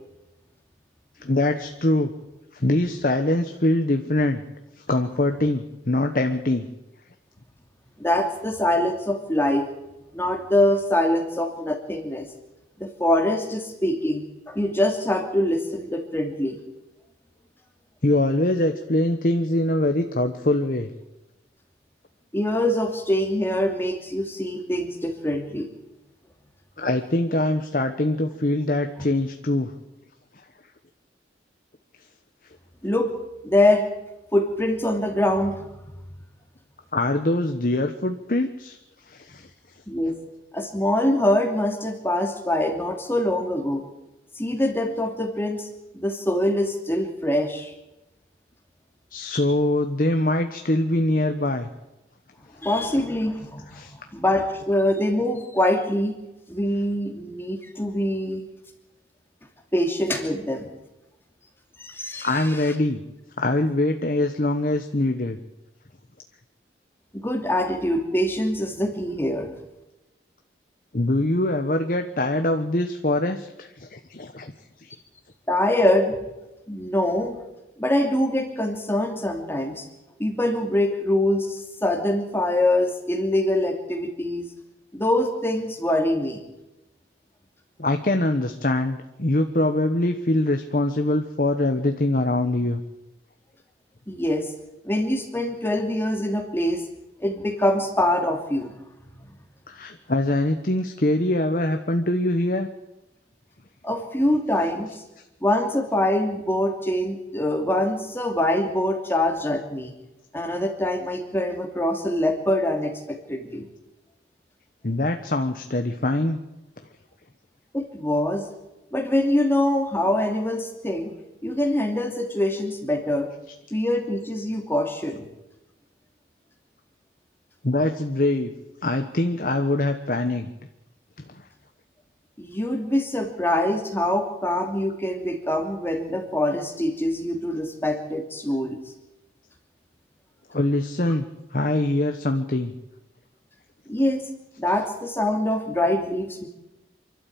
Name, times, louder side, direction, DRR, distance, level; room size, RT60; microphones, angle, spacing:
voice 1, 1.2-2.1 2.5-4.4 4.9-6.7 18.0-20.9 26.8-29.7 36.9-38.8 39.1-39.5 49.1-51.7 53.7-53.9 62.2-63.0 63.4-65.4 70.9-74.5 74.8-75.0 87.8-92.8 99.7-102.7 114.8-116.4 127.6-128.5 128.8-130.5 140.5-142.7, left 1 dB, 50° left, 6 dB, 1.2 m, -23 dB
voice 2, 8.0-9.6 10.1-12.3 12.8-16.6 22.3-25.7 32.8-33.1 33.4-33.9 34.3-35.7 39.9-40.2 40.5-43.8 44.3-45.7 45.9-47.7 52.6-53.8 54.1-56.1 56.5-58.5 59.7-60.7 61.8-62.4 67.1-69.5 75.5-76.2 76.7-77.4 77.8-79.9 80.2-84.5 84.9-86.4 94.1-94.5 94.8-96.8 97.2-98.8 103.8-105.0 105.4-109.9 110.3-113.7 117.7-118.5 118.9-121.1 121.4-123.3 123.7-125.2 132.4-138.8 143.9-144.2 144.6-146.5, left 1 dB, 15° left, 3 dB, 2.7 m, -24 dB
27.5 x 12.5 x 8.7 m, 0.98 s
head